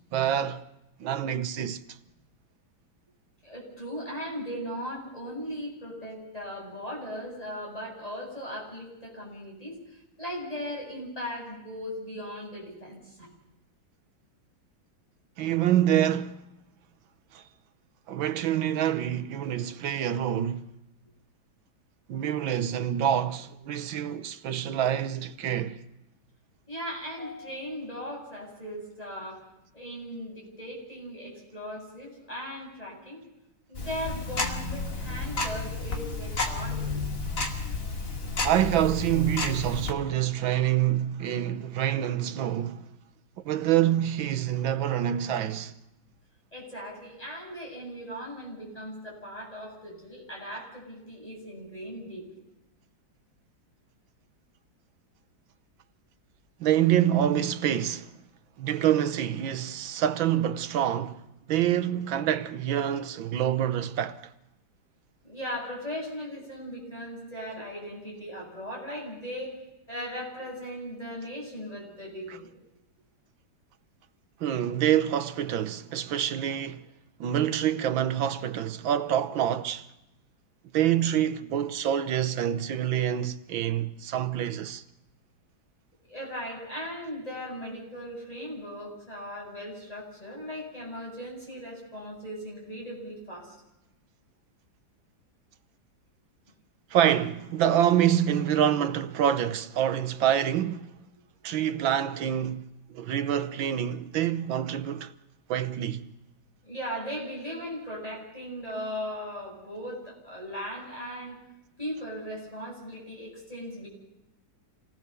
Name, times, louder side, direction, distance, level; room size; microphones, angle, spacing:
voice 1, 0.1-0.6 1.0-1.8 15.4-16.4 17.3-17.4 18.1-20.7 22.1-25.8 38.4-42.8 43.5-45.7 56.6-58.1 58.6-61.2 61.5-64.2 74.4-76.9 77.2-79.9 80.7-84.8 96.9-100.9 101.4-105.1 105.5-106.1, right 10 dB, 90° right, 1.7 m, -26 dB
voice 2, 3.4-13.3 26.7-29.5 29.7-33.2 33.7-37.0 46.5-52.4 65.2-69.5 69.9-72.5 86.1-93.6 106.6-111.4 111.8-113.9, equal, 20° left, 7.8 m, -38 dB
Tick-tock, 33.7-39.9, left 3 dB, 45° left, 2.8 m, -32 dB
27.0 x 19.0 x 6.9 m
omnidirectional pair, 2.1 m